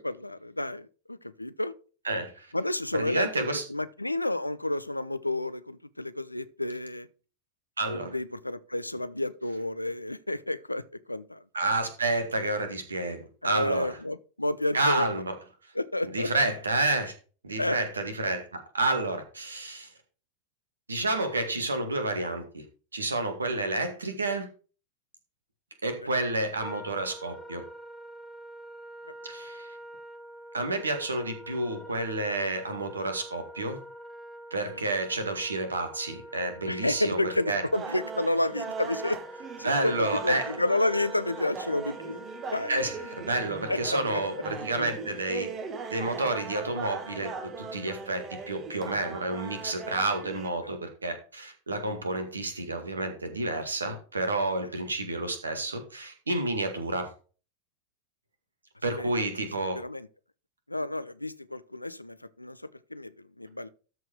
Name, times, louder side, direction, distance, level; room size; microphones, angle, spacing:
voice 1, 0.0-1.7 2.5-3.3 3.7-7.1 8.1-10.8 11.1-11.4 13.4-15.1 15.8-16.3 17.6-17.8 26.0-26.1 36.7-39.2 39.6-42.2 42.5-42.7 43.7-44.2 50.6-50.7 59.0-59.1 59.7-60.1 60.7-62.6 62.9-63.1 63.4-63.7, left 1 dB, 85° left, 0.6 m, -30 dB
voice 2, 2.0-2.5 2.9-3.7 7.8-8.2 11.5-14.0 14.7-15.3 16.0-17.1 17.4-19.9 20.9-22.6 22.9-24.5 25.8-27.6 29.2-29.7 30.5-33.8 34.5-37.6 39.6-40.5 42.7-45.5 45.9-47.3 47.6-57.1 58.8-59.8, right 2 dB, 75° right, 2.0 m, -30 dB
Wind instrument woodwind instrument, 26.6-44.7, right 1 dB, ahead, 1.1 m, -46 dB
sound 1, 37.7-50.5, right 5 dB, 30° right, 1.3 m, -39 dB
13.0 x 4.7 x 4.6 m
figure-of-eight pair, 90°, 0 cm